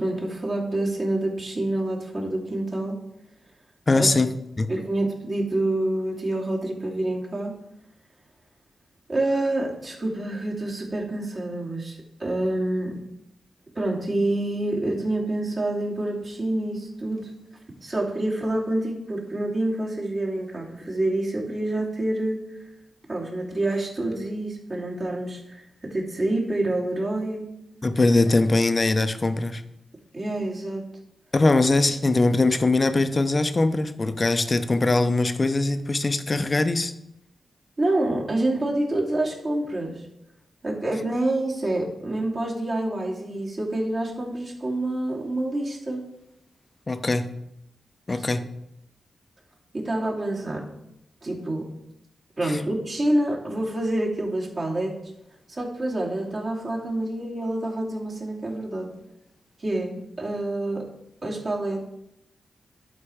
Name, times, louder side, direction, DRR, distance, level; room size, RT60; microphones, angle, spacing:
voice 1, 0.0-2.9 4.0-4.1 4.7-7.5 9.1-13.0 13.7-17.3 17.8-22.4 23.1-27.5 30.1-30.8 37.8-40.0 40.6-46.0 48.1-48.3 49.7-50.6 51.2-51.7 52.4-54.9 55.5-58.9 59.6-60.8 61.2-61.9, right 1 dB, 45° right, -3 dB, 2.7 m, -27 dB
voice 2, 3.9-4.7 27.8-29.6 31.3-36.9 46.9-47.3 48.1-48.5 52.5-52.6, left 2 dB, 35° left, 10 dB, 0.7 m, -22 dB
11.5 x 4.3 x 5.0 m, 0.84 s
cardioid pair, 65°, 0 cm